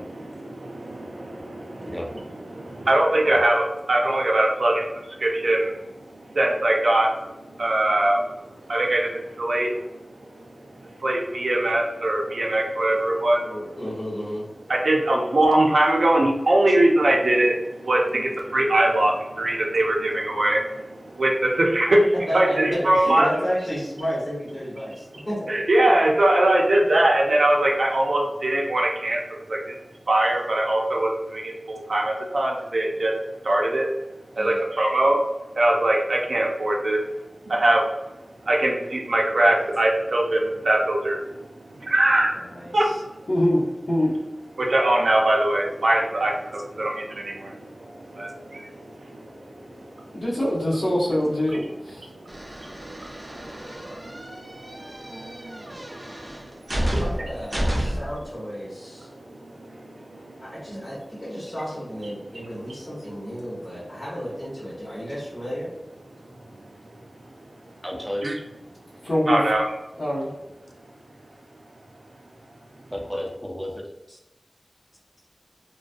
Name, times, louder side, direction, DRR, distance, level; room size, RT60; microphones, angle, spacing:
voice 1, 0.0-2.2 2.5-13.7 14.7-23.3 25.5-29.2 29.5-29.8 30.1-33.1 33.4-33.9 34.4-35.2 35.5-37.0 37.5-37.9 38.3-43.3 44.6-50.2 52.1-57.0 58.8-60.5 66.2-67.8 68.2-68.3 68.9-69.0 69.3-69.6, right 1 dB, 85° right, -1 dB, 0.5 m, -23 dB
voice 2, 13.4-14.4 22.3-25.6 34.3-34.6 42.3-43.0 56.8-59.1 60.4-65.7, equal, 20° left, -9 dB, 1.0 m, -32 dB
voice 3, 43.3-44.1 50.1-52.1 69.0-69.4 70.0-70.3, left 1 dB, 70° left, -10 dB, 0.8 m, -23 dB
sound 1, 52.3-58.2, equal, 35° right, 0.6 m, -31 dB
voice 4, 67.8-68.4 72.9-74.2, equal, ahead, 0 dB, 0.5 m, -32 dB
2.3 x 2.2 x 2.5 m, 0.97 s
wide cardioid pair, 70°, 0 cm